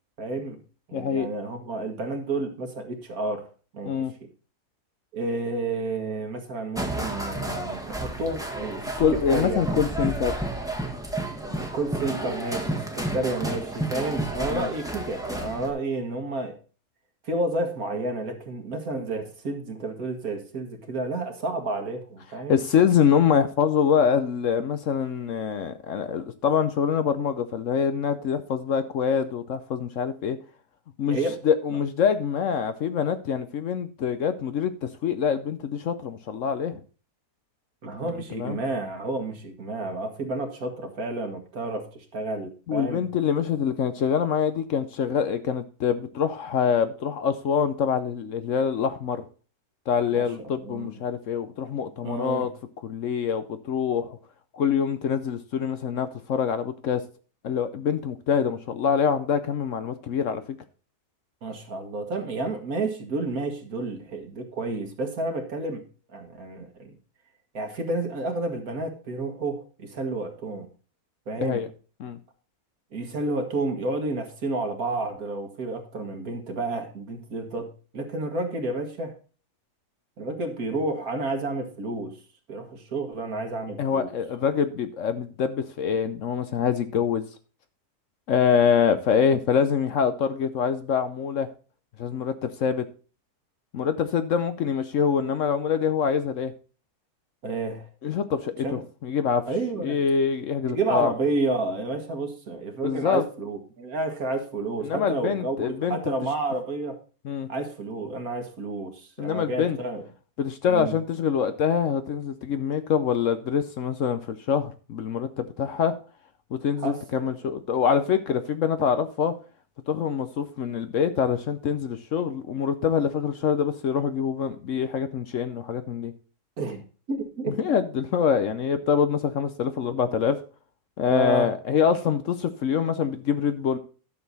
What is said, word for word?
فاهم؟ دي حقيقة. يعني هم البنات دول مثلا اتش ار مم. ماشي، إيه مثلا ممكن آه، نحطهم في كل يعني مثلا كول السكرتارية. سنتر. كول سنتر ماشي، سكرتارية ماشي، فاهم؟ انا رأيي كده، انا رأيي ان هم في وظائف معينة، لكن مثلا زي السيلز، انت بتقول زي السيلز كده، لا صعب عليهم، فاهم؟ السيلز ان هم يحفظوا بقى ال- مثلا آه، طبعا شغلنا برمجة، فاللي هي انها تحفظ بقى كواد وتحفظ مش عارف ايه. ومش هي ده ومش ده يا جماعة، في بنات يعني، في بنت جات مديرة تسويق، لا البنت دي شاطرة ما شاء الله عليها. ما هو انت مش فاهم. إجماع، هو مش إجماع، اه في بنات شاطرة فعلا وبتعرف تشتغل، فاهم؟ والبنت اللي مشت اللي كانت شغالة معايا دي كانت شغال كانت بتروح بتروح أسوان تبع الهلال الأحمر، بتاع اللي ما هي شاء الطب الله. ومش عارف ايه، وبتروح مؤتمرات في مم. الكلية، وبتروح كل يوم تنزل ستوري مثلا انها بتتفرج على بودكاست. قال له البنت مجتهدة ما شاء الله عليها، وعندها كم من معلومات كبير على فكرة. ما شاء الله. طيب يعني ماشي، دول ماشي، دول ح- ده كويس، بس أنا بتكلم عن عن- يعني في بنات، أغلب البنات بيروحوا يسلوا وقتهم، ده هي. فاهم؟ مم. يسلوا وقتهم، يقعدوا ينفسنوا على بعض، لو في أكتر من بنت بقى البنت دي تضل. لكن الراجل يا باشا، الراجل بيروح أنا عايز أعمل فلوس، بيروح الشغل أنا عايز أعمل هو فلوس. الراجل بيبقى متدبس في ايه؟ ان هو مثلا عايز يتجوز، آه فايه فلازم يحقق تارجت، وعايز بقى عمولة، مش عايز مرتب ثابت. مرتب ثابت ده ممكن يمشيه هو، انما العمولة دي هو عايزها ليه؟ آه يشطب شقته، عشان يجيب عفش، ايوه ي- يحجز يجيب القاعة. عربيه يا باشا. بص الراجل عايز بالظبط. فلوس من الاخر، عايز فلوس، انما حتى لو البنت اتجوز، البنت حتى لو معاه بتشت... عربيه مم. عايز فلوس. انا عايز فلوس، انما انا جاي البنت اشتغل. بتشتغل عشان امم تشغل وقتها، هتنزل تجيب ميك اب ولا دريس مثلا في الشهر بالمرتب بتاعها، وتنزل حصل. تكمل شغل. وعلى فكرة في بنات اعرفها بتاخد مصروف من البيت علشان تنزل الشغل، ومرتبها اللي في اخر الشهر ده بس يروحوا يجيبوا بيه حاجات من شين وحاجات من دي. هي قد اللي هو يعني، هي بتقبض مثلا خمس تلاف ولا أربعة آلاف. اه آه هي أصلا بتصرف في اليوم مثلا، بتجيب ريد بول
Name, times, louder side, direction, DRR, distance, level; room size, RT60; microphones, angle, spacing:
voice 1, 0.2-0.6 0.9-3.5 3.7-4.3 5.1-9.8 11.4-16.6 17.2-22.6 31.1-31.4 37.8-43.0 50.1-51.0 52.0-52.5 61.4-65.8 66.1-66.9 67.5-70.7 71.3-71.6 72.9-79.1 80.2-82.2 82.5-84.1 97.4-97.9 98.6-98.8 99.5-100.0 100.7-107.0 107.5-110.0 110.7-110.9 116.8-117.3 126.6-126.8 127.1-127.8 131.1-131.5, right 2 dB, 65° right, 4 dB, 2.1 m, -30 dB
voice 2, 0.9-1.3 3.9-4.1 9.0-10.4 14.5-14.7 22.5-30.4 31.0-31.2 31.4-36.8 38.4-38.6 42.7-49.2 49.9-52.5 52.8-54.2 54.5-57.0 57.4-60.4 71.4-71.7 72.0-72.2 83.8-87.2 88.3-91.5 92.0-92.9 93.7-96.5 98.0-99.4 99.8-101.1 102.8-103.2 104.8-106.0 107.2-107.5 109.2-109.8 110.4-116.0 116.5-119.3 119.9-126.1 127.5-130.4 131.0-133.8, left 7 dB, 60° left, 11 dB, 1.0 m, -25 dB
sound 1, 6.7-15.7, right 1 dB, ahead, 1.2 m, -31 dB
11.0 x 6.7 x 4.0 m, 0.36 s
omnidirectional pair, 1.7 m